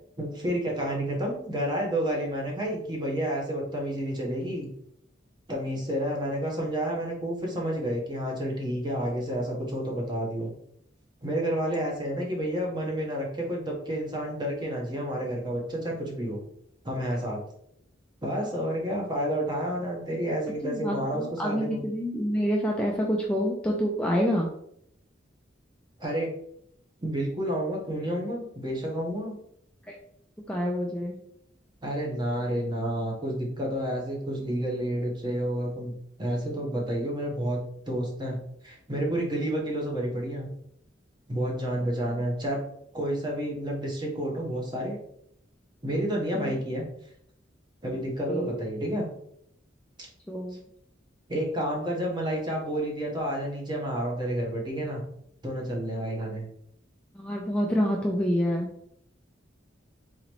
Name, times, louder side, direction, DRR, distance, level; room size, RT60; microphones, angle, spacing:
voice 1, 0.2-4.7 5.5-10.5 11.2-16.4 16.8-17.4 18.2-21.8 26.0-26.3 27.0-29.3 31.8-35.9 36.2-37.6 37.9-38.4 38.6-40.5 41.3-42.6 42.9-45.0 45.8-46.8 47.8-49.1 50.0-50.1 51.3-55.0 55.4-56.5, right 1 dB, 25° right, -2 dB, 1.0 m, -30 dB
voice 2, 20.6-24.5 30.5-31.2 46.3-46.5 48.0-48.5 50.3-50.6 57.1-58.7, equal, 5° left, -2 dB, 0.4 m, -27 dB
3.9 x 3.0 x 3.0 m, 0.71 s
head